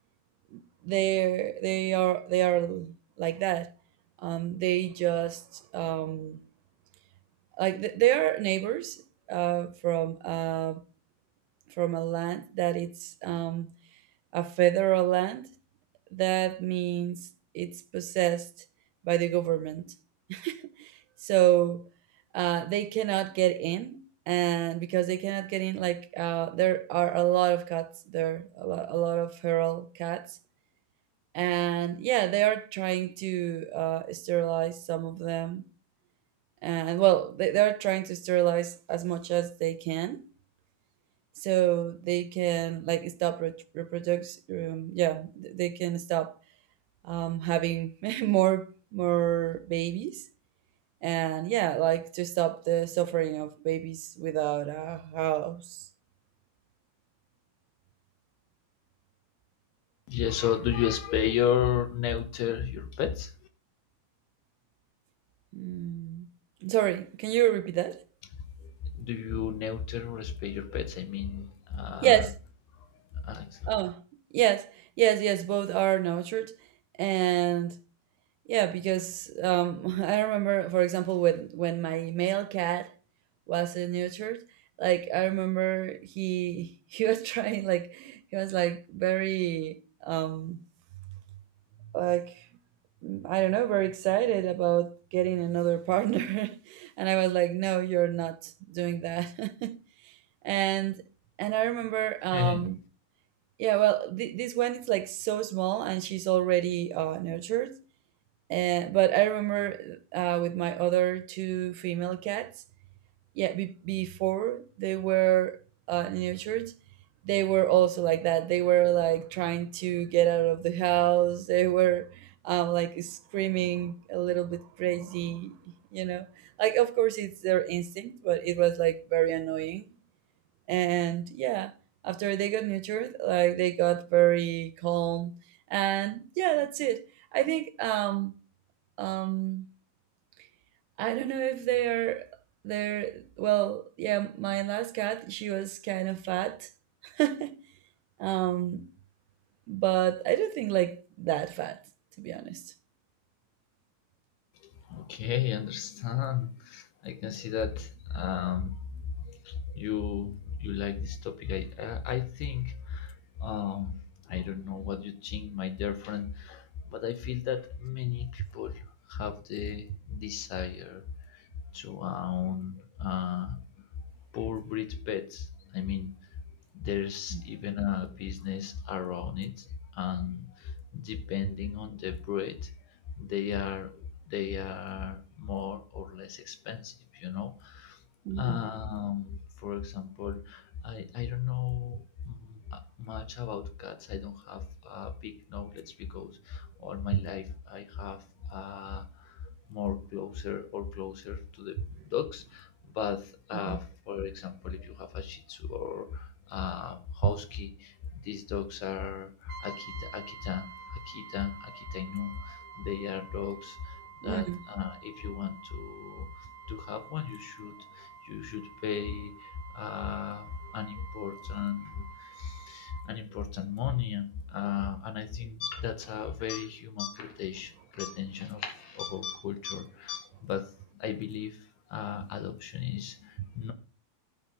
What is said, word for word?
they they are they are like that. Um, they just um, like th- they are neighbors uh, from uh, from a land that it's um, a federal land. That means it's possessed by the government. So uh, they cannot get in, and because they cannot get in, like uh, there are a lot of cats there, a lot, a lot of feral cats, and yeah, they are trying to uh, sterilize some of them, and well, they, they are trying to sterilize as much as they can, so they can like stop re- reproduce um, yeah, th- they can stop um, having more more babies, and yeah, like to stop the suffering of babies without a house. Yeah, so do you spay or neuter your pets? Mm. Sorry, can you repeat that? Do you neuter or spay your pets? I mean, uh, Yes. Alex. Oh, yes, yes, yes. Both are nurtured, and yeah, because um, I remember, for example, when when my male cat was uh, nurtured, like I remember he he was trying, like he was like very um like I don't know, very excited about getting another partner, and I was like, no, you're not doing that, and and I remember um yeah, well, th- this one is like so small, and she's already uh, nurtured. And but I remember uh, with my other two female cats, yeah, be- before they were uh, nurtured, they were also like that. They were like trying to get out of the house. They were um, like screaming a little bit crazy, you know. Like of course it's their instinct, but it was like very annoying. And yeah, after they got nurtured, like they got very calm, and yeah, that's it. I think um um I don't know if they're they're well, yeah, my last cat, she was kind of fat. um but I don't think like that fat, to be honest. Okay, understand. I can see that um, you you like this topic. I I, I think um, I don't know what you think, my dear friend, but I feel that many people have the desire to own uh, poor breed pets. I mean, there's even a business around it, and depending on the breed, they are they are more or less expensive. You know, Mhm. um, for example, I, I don't know mm, uh, much about cats. I don't have a big knowledge because all my life I have uh, more closer or closer to the dogs. But uh, Mhm. for example, if you have a Shih Tzu or uh, Husky, these dogs are Akita, Akita, Akita, Akita Inu. They are dogs that Mm. uh, if you want to to have one, you should you should pay uh, an important an important money, and, uh, and I think that's a very human pretension pretension of, of our culture. But I believe uh, adoption is not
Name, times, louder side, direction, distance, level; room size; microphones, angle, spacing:
voice 1, 0.5-3.7 4.2-5.4 5.7-6.4 7.6-10.8 11.8-13.7 14.3-15.5 16.1-17.3 17.6-18.5 19.0-19.9 20.3-20.9 21.2-21.8 22.3-30.4 31.3-35.6 36.6-40.2 41.4-46.3 47.0-48.7 48.9-50.2 51.0-55.9 65.5-66.3 66.6-68.0 72.0-72.3 73.7-74.0 74.3-76.6 77.0-77.8 78.5-82.9 83.5-84.4 84.8-90.6 91.9-92.5 93.0-99.8 100.4-101.0 101.4-102.8 103.6-107.8 108.5-112.5 113.4-115.6 115.9-116.7 117.3-125.6 125.9-126.3 126.6-129.9 130.7-131.7 132.0-135.3 135.7-137.1 137.3-138.4 139.0-139.7 141.0-142.3 142.6-146.7 147.0-147.6 148.2-148.9 149.7-151.8 152.2-152.6 177.3-177.4 188.3-188.6 203.7-203.8 214.2-214.6, right 15 dB, 85° right, 2.7 m, -28 dB
voice 2, 60.1-63.3 68.6-72.3 72.7-72.9 73.1-73.7 102.3-102.7 154.6-171.5 171.7-173.9 174.3-176.4 176.7-188.0 188.3-233.7, left 9 dB, 80° left, 2.8 m, -35 dB
Brass instrument, 209.5-223.1, right 6 dB, 70° right, 2.6 m, -48 dB
sound 1, 225.6-226.1 226.4-226.6 227.0-227.3 227.9-229.3 229.6-229.7 230.1-230.2, left 8 dB, 55° left, 2.4 m, -37 dB
12.5 x 4.3 x 5.3 m
omnidirectional pair, 4.7 m